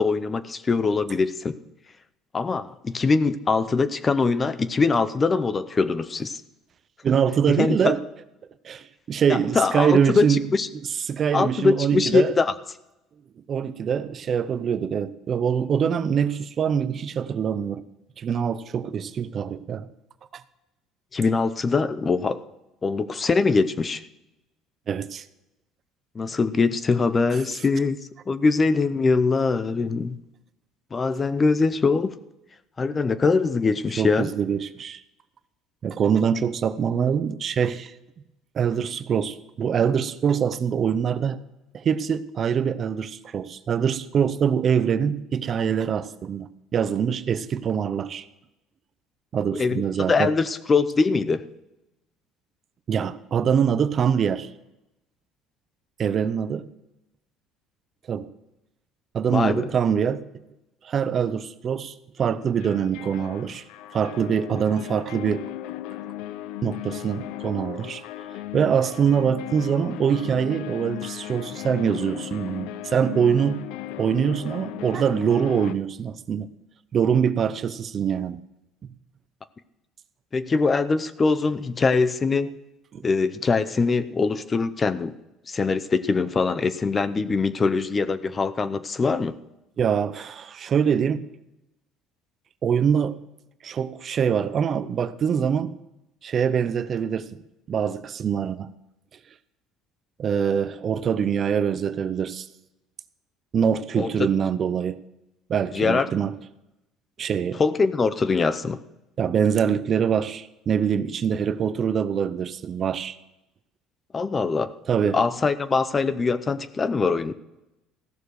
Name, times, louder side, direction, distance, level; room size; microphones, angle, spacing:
voice 1, 0.0-1.6 2.3-6.4 7.6-8.0 9.3-10.7 11.3-12.5 21.1-22.4 22.8-24.0 26.1-28.0 28.3-30.2 30.9-32.1 32.8-34.3 49.5-49.8 50.1-51.4 59.3-59.7 80.3-82.5 83.0-85.1 85.5-89.4 104.0-104.1 105.7-106.1 107.6-108.8 114.1-114.7 115.1-117.3, left 4 dB, 25° left, 0.7 m, -22 dB
voice 2, 7.0-8.0 8.6-10.4 11.1-12.3 13.5-17.8 18.2-19.9 20.3-20.4 24.9-25.2 34.0-35.0 35.8-37.9 38.5-41.4 41.7-48.2 49.3-50.3 52.9-54.5 56.0-56.7 58.1-58.3 59.1-60.3 60.8-63.6 63.9-65.5 66.6-68.0 68.5-73.6 74.0-76.5 76.9-78.4 82.9-83.0 89.8-91.3 92.6-93.2 93.6-95.8 96.2-97.3 97.7-98.7 100.2-102.5 103.5-105.0 105.5-106.3 107.2-107.6 109.2-113.2 114.9-115.2, right 7 dB, 40° right, 0.6 m, -24 dB
melody of mine, 62.6-75.7, left 13 dB, 80° left, 0.5 m, -36 dB
15.0 x 6.8 x 6.5 m
supercardioid pair, 105°, 0 cm